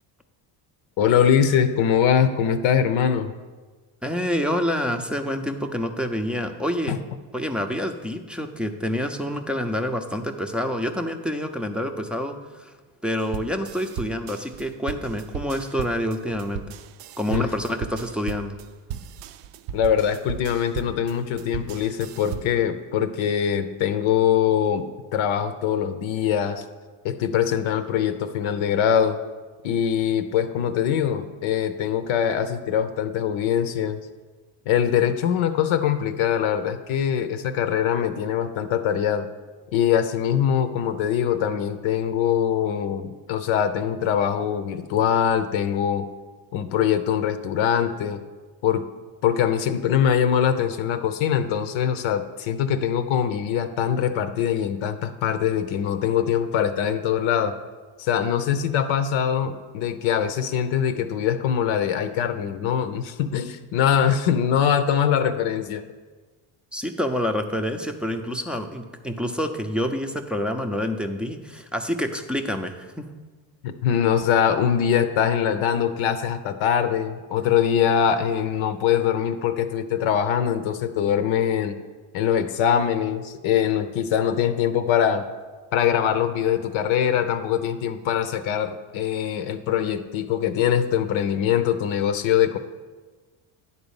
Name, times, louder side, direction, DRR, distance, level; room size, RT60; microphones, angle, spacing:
voice 1, 1.0-3.3 6.9-7.0 17.3-17.5 19.7-24.9 25.1-26.6 27.0-29.2 29.6-34.0 34.7-39.3 39.7-46.1 46.5-48.2 48.6-48.8 49.2-57.5 58.0-65.8 73.6-81.7 82.1-85.2 85.7-92.6, left 9 dB, 75° left, 9 dB, 0.8 m, -23 dB
voice 2, 4.0-7.0 7.3-12.7 13.0-16.8 17.2-18.6 66.7-73.1, equal, ahead, 3 dB, 0.5 m, -27 dB
sound 1, 13.2-22.7, right 9 dB, 60° right, 0.5 m, -37 dB
10.0 x 4.0 x 7.1 m, 1.4 s
cardioid pair, 105°, 48 cm